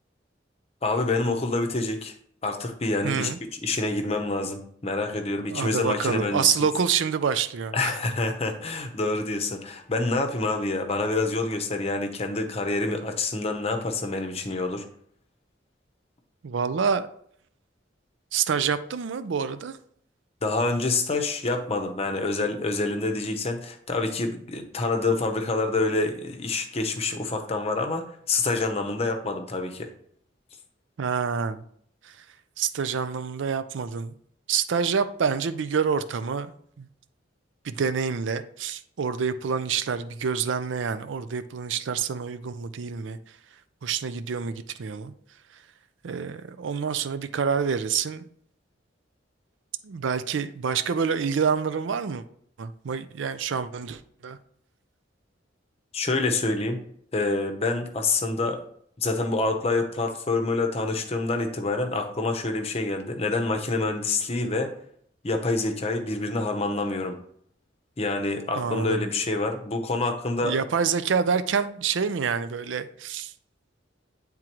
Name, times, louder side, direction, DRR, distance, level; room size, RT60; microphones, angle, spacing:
voice 1, 0.8-2.1 2.4-3.3 3.6-6.7 7.7-14.8 20.4-29.9 55.9-56.8 57.1-58.6 59.0-64.7 65.2-67.2 68.0-70.6, left 3 dB, 35° left, 5 dB, 0.7 m, -27 dB
voice 2, 3.0-3.4 5.5-7.9 16.4-17.1 18.3-19.8 31.0-31.6 32.0-32.2 32.6-34.1 34.5-36.9 37.6-43.2 43.8-45.1 46.0-48.2 49.8-52.2 52.6-54.4 68.5-69.1 70.4-73.3, right 6 dB, 85° right, 12 dB, 0.4 m, -27 dB
9.0 x 3.7 x 3.0 m, 0.64 s
head